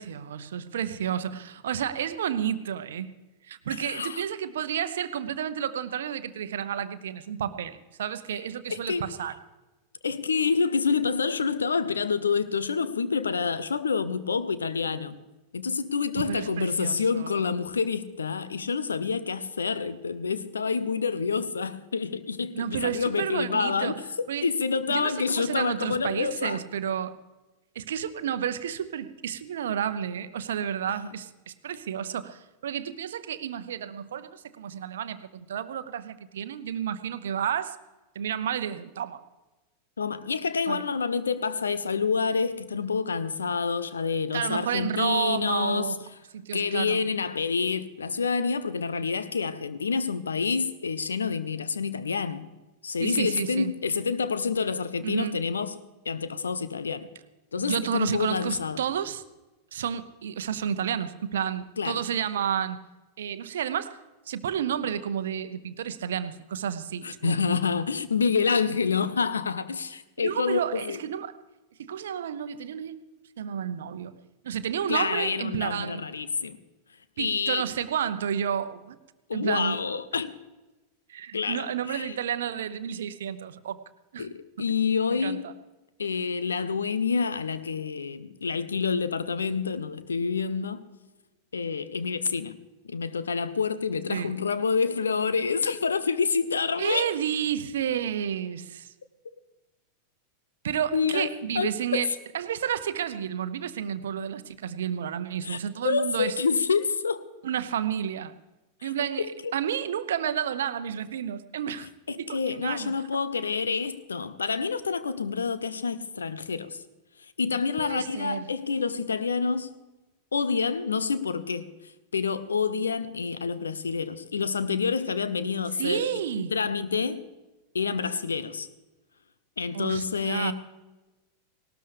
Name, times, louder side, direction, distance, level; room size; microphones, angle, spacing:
voice 1, 0.0-3.1 3.5-9.3 16.2-17.4 22.5-23.9 24.3-24.5 24.9-27.2 27.7-37.8 38.1-39.2 40.7-40.8 44.3-46.0 46.3-47.1 53.0-53.7 55.0-55.4 57.6-59.2 59.7-62.8 63.2-63.9 64.3-67.4 70.2-71.3 71.8-73.0 73.4-74.2 74.4-76.1 77.2-79.0 79.3-79.8 81.1-83.8 84.1-84.3 84.6-84.8 85.1-85.5 94.1-94.3 96.8-98.9 100.6-102.1 102.3-106.4 107.4-108.3 108.8-109.3 109.5-112.9 117.8-118.5 125.8-126.5 129.7-130.5, right 9 dB, 60° right, 0.9 m, -31 dB
voice 2, 3.8-4.2 8.7-9.1 10.0-15.2 15.5-24.0 24.4-26.6 30.9-31.1 40.0-45.9 46.5-52.5 52.8-55.7 56.0-57.1 57.5-58.8 61.8-62.0 67.0-71.0 74.9-76.6 77.2-77.7 79.3-80.3 81.3-82.2 84.2-85.4 86.0-90.8 91.5-92.6 92.9-97.1 100.9-101.3 101.5-102.0 105.4-107.3 108.8-108.9 109.2-109.5 112.1-116.8 117.4-119.7 120.3-121.7 122.1-126.1 126.5-127.2 127.7-128.7 129.6-130.5, left 5 dB, 70° left, 0.9 m, -28 dB
19.0 x 18.5 x 3.4 m
figure-of-eight pair, 90°, 0 cm